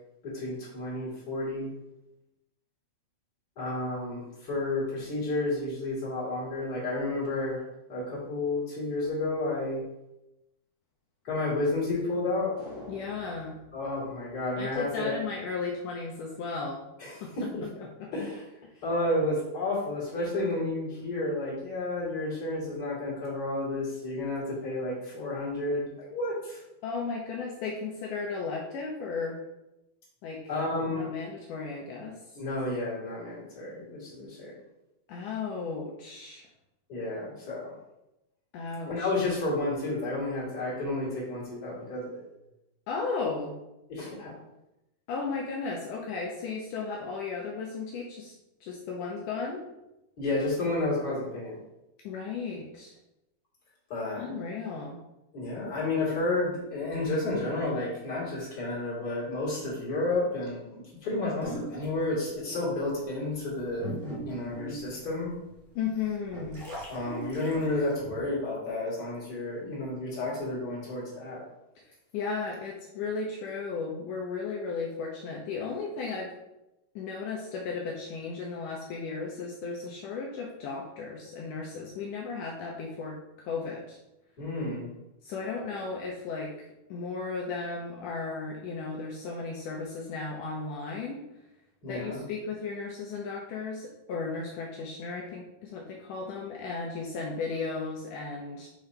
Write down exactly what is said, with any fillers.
between twenty and forty. Um, for procedures, usually it's a lot longer. Like I remember a couple, two years ago, I got my wisdom teeth pulled out. Yeah. Oh my God. I did that in my early twenties as well. Oh, it was awful, especially when you hear like, yeah, your insurance is not going to cover all of this. You're going to have to pay like four hundred. Like what? Oh my goodness. They consider it elective or like um, not mandatory, I guess. No, yeah, not mandatory, which is a shame. Ouch. Yeah, so. Ouch. And that was just for one tooth. I only had to, I could only take one tooth out because of it. Oh. Yeah. Oh my goodness. Okay, so you still have all your other wisdom teeth, just just the one's gone? Yeah, just the one that was causing pain. Right. But unreal. Yeah, I mean, I've heard, and just in general, like not just Canada, but most of Europe and pretty much most of anywhere, it's it's so built into the you know your system. Mm-hmm. Um, you don't even really have to worry about that as long as your you know your taxes are going towards that. Yeah, it's really true. We're really, really fortunate. The only thing I've noticed a bit of a change in the last few years is there's a shortage of doctors and nurses. We never had that before COVID. Mm. So I don't know if like more of them are, you know, there's so many services now online that yeah. you speak with your nurses and doctors, or a nurse practitioner, I think is what they call them, and you send videos and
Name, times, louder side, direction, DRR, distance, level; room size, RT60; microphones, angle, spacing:
voice 1, 0.2-1.7 3.6-7.6 7.9-9.8 11.2-12.5 13.7-15.2 17.0-17.9 18.1-18.4 18.8-26.6 30.5-31.1 32.4-34.5 36.9-37.7 38.9-42.2 43.9-44.3 50.2-51.6 53.9-54.3 55.3-63.9 64.2-65.3 66.9-71.4 84.4-84.9 91.8-92.2, left 2 dB, 30° left, -6 dB, 2.8 m, -31 dB
sound 1, 12.6-15.0 15.3-15.4, left 1 dB, 45° left, 1.9 m, -48 dB
voice 2, 12.9-13.6 14.6-16.8 17.2-17.3 18.0-18.1 26.8-29.4 30.2-30.4 30.9-32.2 35.1-36.4 38.5-39.1 42.9-43.5 45.1-48.3 48.6-49.6 52.0-52.9 54.1-55.0 65.8-66.6 72.1-76.3 77.0-84.0 85.2-86.5 86.9-91.2 91.9-98.7, left 4 dB, 75° left, -2 dB, 2.2 m, -35 dB
sound 2, 61.4-62.1 62.7-62.8 63.5-65.6 66.1-68.2, right 1 dB, 25° right, 1.2 m, -39 dB
7.4 x 3.8 x 4.4 m, 0.92 s
omnidirectional pair, 3.8 m